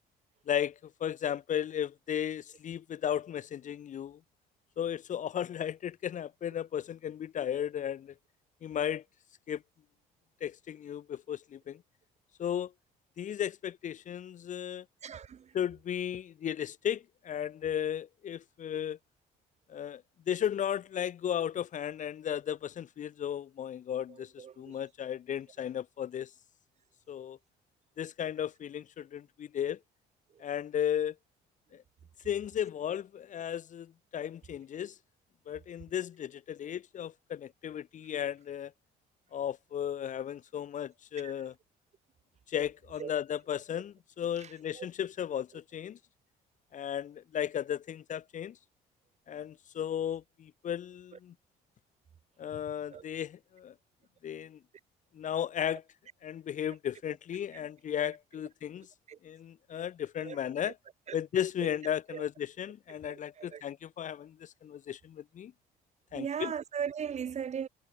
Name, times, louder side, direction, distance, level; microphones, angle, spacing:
voice 1, 0.5-4.2 4.8-8.1 8.6-9.0 9.5-9.6 10.4-11.8 12.4-12.7 13.2-14.8 15.5-19.0 19.7-26.3 27.1-27.4 28.0-29.8 30.4-31.2 31.7-31.8 32.2-35.0 35.5-38.7 39.3-41.5 42.5-46.0 46.7-48.6 49.3-51.3 52.4-53.7 54.2-54.6 55.1-55.8 56.2-58.9 59.2-60.8 61.1-65.5 66.1-66.5, left 9 dB, 50° left, 1.2 m, -35 dB
voice 2, 15.0-15.5 24.1-24.8 41.2-41.3 43.0-43.1 44.4-44.9 52.9-53.0 57.5-57.6 59.1-59.2 59.7-59.8 60.2-60.4 60.6-60.7 61.1-61.2 62.1-62.2 63.1-63.6 66.1-67.7, right 8 dB, 40° right, 2.4 m, -38 dB
cardioid pair, 110°, 17 cm